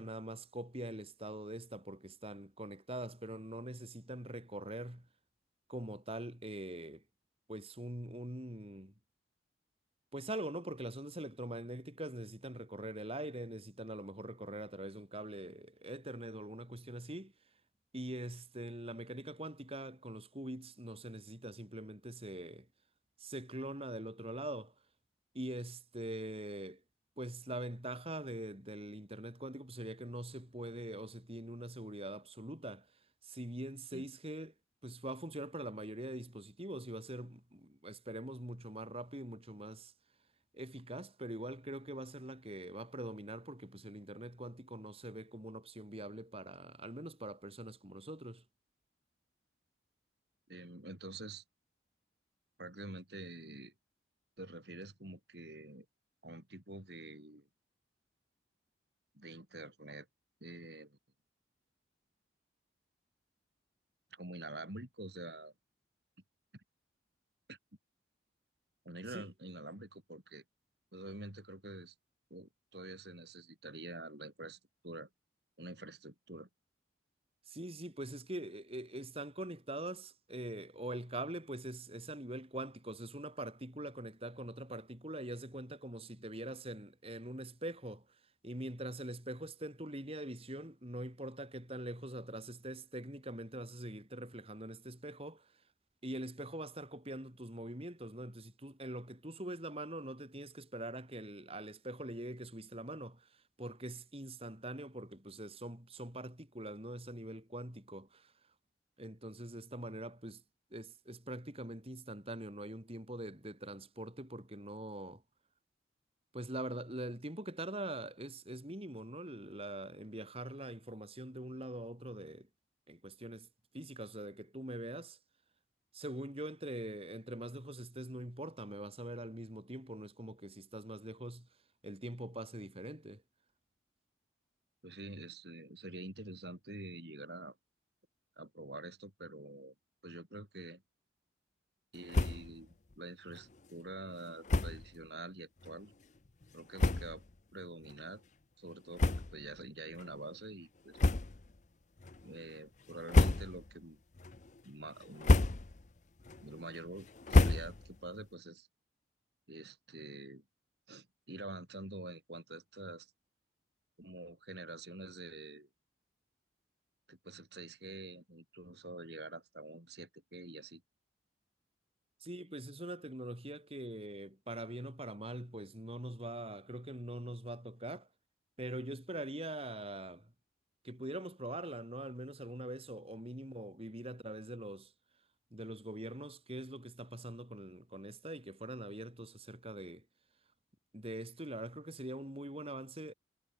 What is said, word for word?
nada más copia el estado de esta porque están conectadas, pero no necesitan recorrer como tal, eh, pues un, un, pues algo, ¿no? Porque las ondas electromagnéticas necesitan recorrer el aire, necesitan a lo mejor recorrer a través de un cable Ethernet o alguna cuestión así. Y este, en la mecánica cuántica con los qubits no se necesita, simplemente se, se clona del otro lado. Y este, pues la ventaja de- del Internet cuántico pues sería que no se puede o se tiene una seguridad absoluta. Si bien seis G pues va a funcionar para la mayoría de dispositivos y va a ser, mm, esperemos, mucho más rápido y mucho más eficaz, pero igual creo que va a ser la que va a predominar porque pues el Internet cuántico no se ve como una opción viable para, al menos para personas como nosotros. Em, entonces, prácticamente te refieres como que a un tipo de, de internet eh, como inalámbrico, o sea, no ina- Sí, inalámbrico porque pues, obviamente creo que es- o- todavía se necesitaría la infraestructura, una infraestructura. sí, sí, pues es que eh, eh, están conectadas eh, o el cable pues es, es a nivel cuántico, o sea, es una partícula conectada con otra partícula y haz de cuenta como si te vieras en, en un espejo y mientras el espejo esté en tu línea de visión, no importa qué tan lejos atrás estés, técnicamente vas a seguirte reflejando en este espejo y el espejo va a estar copiando tus movimientos, ¿no? Entonces, si tú, en lo que tú subes la mano, no te tienes que esperar a que el- al espejo le llegue que subiste la mano, porque es instantáneo, porque pues es- son, son partículas, ¿no? Es a nivel cuántico. Entonces, de esta manera, pues es, es prácticamente instantáneo, no hay un tiempo de, de transporte porque no, pues la verdad, la- el tiempo que tarda es, es mínimo, ¿no? La, en viajar la información de un lado a otro de, en cuestiones físicas, o sea, de que tú me veas. Según yo, entre, entre más lejos estés, no importa, me vas a ver al mismo tiempo, no es como que si estás más lejos, el tiempo pase diferente. Pues sí, este, sería interesante llegar a, a probar esto, pero pues yo creo que eh, la infraestructura tradicional y actual creo que es lo que va a predominar, sobre todo porque pues ya, ya hay una base y pues eh, probablemente lo que ma- la mayor posibilidad que pase pues es este ir avanzando en cuanto a estas como generaciones de, de, pues el seis G, incluso llegar hasta un siete G y así. Sí, pues es una tecnología que para bien o para mal, pues no nos va, creo que no nos va a tocar, pero yo esperaría que pudiéramos probarla, ¿no? Al menos alguna vez o, o mínimo vivir a través de los, de los gobiernos, qué es lo que está pasando con, con esta y que fueran abiertos acerca de, de esto y la verdad creo que sería un muy buen avance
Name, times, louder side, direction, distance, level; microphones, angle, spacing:
voice 1, 0.0-5.1 5.7-7.0 7.5-8.9 10.1-17.3 17.9-22.7 23.2-24.7 25.3-26.8 27.2-32.9 33.2-34.5 34.8-39.9 40.5-48.4 69.1-69.3 77.5-95.5 96.0-108.3 109.0-110.4 110.7-115.2 116.3-122.5 122.9-123.5 123.7-125.2 125.9-131.5 131.8-133.2 172.2-178.1 178.6-180.3 180.8-184.9 185.5-190.0 190.9-193.1, right 1 dB, 30° right, 5.0 m, -43 dB
voice 2, 50.5-51.4 52.6-53.7 54.4-55.9 56.2-57.5 59.1-60.1 60.4-61.0 64.1-65.5 66.5-66.6 67.5-67.6 68.8-70.4 70.9-71.9 72.3-74.6 74.8-75.1 75.6-76.5 134.8-137.6 138.4-139.7 140.0-140.8 141.9-145.9 146.5-147.2 147.5-148.2 148.6-151.0 152.2-154.0 154.6-155.4 156.4-158.7 159.5-160.4 160.9-163.1 164.0-165.7 167.1-170.8, right 2 dB, 65° right, 5.0 m, -47 dB
sound 1, 142.1-142.6 142.9-143.0 143.3-143.5 144.4-144.9 145.6-145.7 146.4-146.5 146.8-147.3 147.9-148.0 148.9-149.6 150.0-150.1 150.9-151.6 152.0-152.4 152.9-153.8 154.2-154.6 155.0-155.9 156.2-158.1, left 2 dB, 40° left, 0.7 m, -30 dB
head